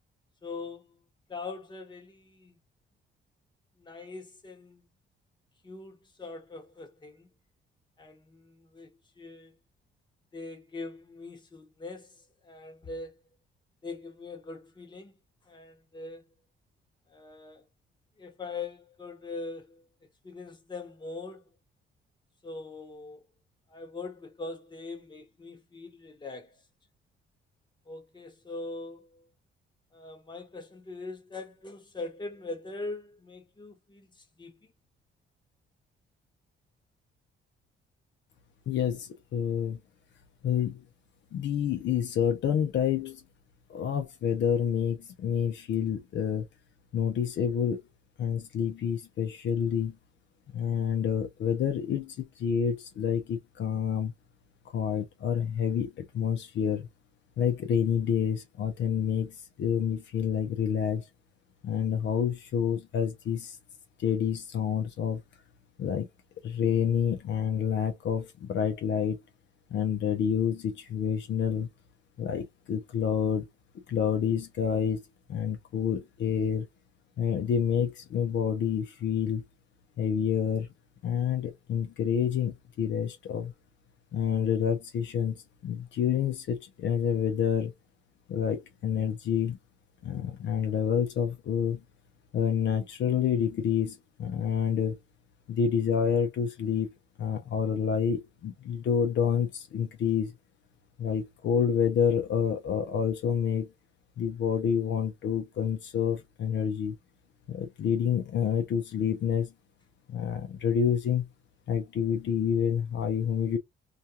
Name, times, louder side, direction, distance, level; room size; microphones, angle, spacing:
voice 1, 0.4-1.0 1.3-2.6 3.8-4.9 5.6-7.3 8.0-9.5 10.3-13.2 13.8-15.1 15.5-16.3 17.1-17.6 18.2-19.8 20.2-21.5 22.4-23.2 23.7-26.6 27.9-29.3 29.9-34.6, left 3 dB, 20° left, 1.0 m, -42 dB
voice 2, 38.7-39.8 40.4-40.8 41.3-43.2 43.7-46.5 46.9-47.8 48.2-50.0 50.5-54.1 54.7-56.9 57.4-61.1 61.6-63.6 64.0-65.2 65.8-66.1 66.4-69.2 69.7-71.7 72.2-73.5 73.9-75.0 75.3-76.7 77.2-79.4 80.0-80.7 81.0-83.5 84.1-87.7 88.3-89.6 90.0-91.8 92.3-95.0 95.5-96.9 97.2-100.3 101.0-103.7 104.2-106.9 107.5-109.5 110.1-111.3 111.7-113.6, left 8 dB, 65° left, 0.6 m, -28 dB
2.4 x 2.2 x 2.8 m
cardioid pair, 90°, 20 cm